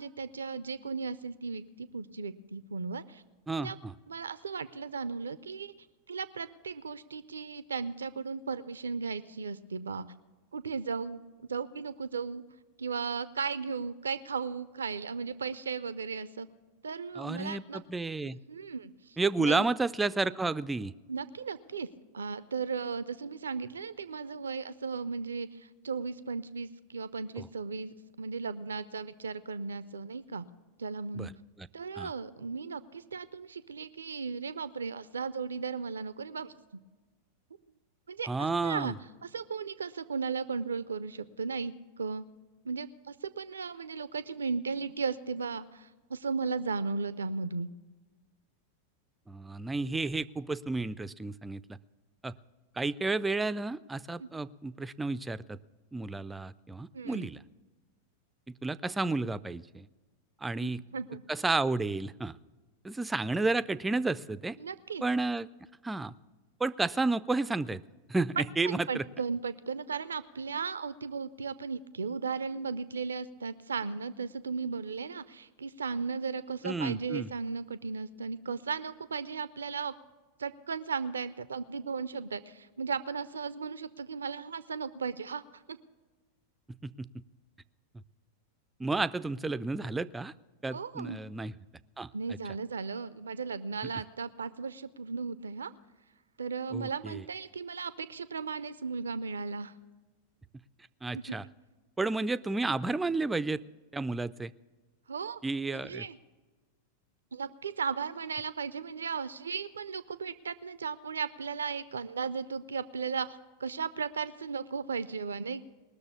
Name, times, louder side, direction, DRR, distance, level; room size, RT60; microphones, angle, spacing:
voice 1, 0.0-3.2 3.6-3.8 4.1-5.7 6.1-10.0 10.5-12.4 12.8-16.5 16.8-17.8 18.5-19.7 21.1-21.9 22.1-30.4 30.8-31.3 31.7-36.8 38.1-38.9 39.2-42.3 42.6-47.7 54.2-54.3 56.9-57.3 60.6-61.2 64.6-65.0 68.6-79.9 80.4-85.4 85.7-85.8 90.7-91.2 92.1-95.7 96.4-99.7 101.1-101.4 105.1-105.4 105.7-106.2 107.3-115.6, right 5 dB, 80° right, 15 dB, 0.4 m, -36 dB
voice 2, 3.5-3.9 17.2-18.4 19.2-20.9 27.4-27.5 31.1-31.3 32.0-32.1 38.3-39.0 49.3-51.8 52.2-52.3 52.8-55.6 55.9-57.4 58.5-59.9 60.4-60.8 61.3-62.4 62.8-64.6 65.0-65.5 65.8-66.1 66.6-67.8 68.1-69.0 76.6-77.3 86.8-87.1 88.8-90.3 90.6-91.5 92.0-92.1 96.7-97.2 101.0-101.4 102.0-103.6 103.9-104.5 105.4-106.0, right 3 dB, 10° right, 16 dB, 0.4 m, -31 dB
19.5 x 6.7 x 6.8 m, 1.3 s
figure-of-eight pair, 90°, 0 cm